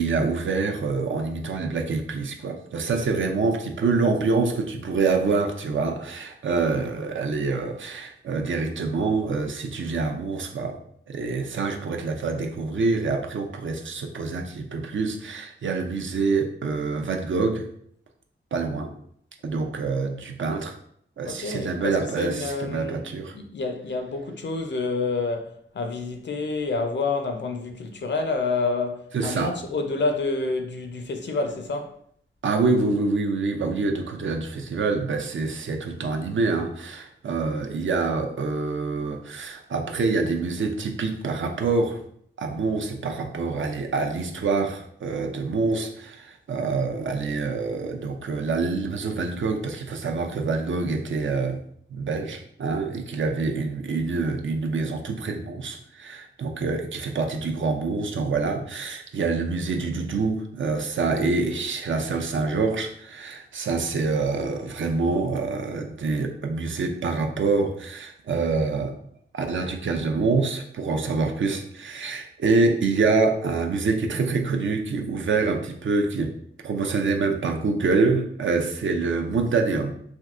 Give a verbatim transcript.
il a ouvert euh, en imitant les Black Eyed Peas, quoi. Donc ça, c'est vraiment un petit peu l'ambiance que tu pourrais avoir, tu vois. Euh, aller euh, euh, directement euh, si tu viens à Mons, quoi. Et ça, je pourrais te la faire découvrir. Et après, on pourrait se poser un petit peu plus. Il y a le musée euh, Van Gogh, pas loin. Donc, euh, du peintre. Euh, Ok, si c'est de la belle, parce que app- euh, c'est si c'est de la belle euh, peinture. il y a, il y a beaucoup de choses euh, à visiter et à voir d'un point de vue culturel euh, C'est à Mons ça. au-delà de, du, du festival, c'est ça? Ah oui, oui, oui, oui, oui, oui, bah oui, de côté là, du festival, bah c'est c'est tout le temps animé, hein. Euh, il y a, euh, après, il y a des musées typiques par rapport à Mons et par rapport à l'hi- à l'histoire euh, de Mons. Euh, allez, euh, donc euh, la la maison Van Gogh, parce qu'il faut savoir que Van Gogh était euh, belge, hein, et qu'il avait une, une, une maison tout près de Mons, donc euh, qui fait partie du Grand Mons. Donc voilà, il y a le musée du Doudou, euh, ça et la salle Saint-Georges. Ça, c'est euh, vraiment euh, des musées par rapport euh, à l'Inde du Cal de Mons, pour en savoir plus. Et il y a un musée qui est très très connu, qui est ouvert un petit peu, qui est promotionné même par Google, euh, c'est le Mondaneum.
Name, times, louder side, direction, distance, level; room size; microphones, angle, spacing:
voice 1, 0.0-10.8 11.1-17.7 18.5-18.9 19.4-20.7 21.2-23.3 29.1-29.5 32.4-42.0 42.4-51.6 51.9-68.9 69.3-76.4 76.6-79.9, right 4 dB, 70° right, 0.5 m, -26 dB
voice 2, 21.2-23.1 23.3-31.9, left 3 dB, 60° left, 0.5 m, -28 dB
3.5 x 2.7 x 2.4 m
wide cardioid pair, 85°, 21 cm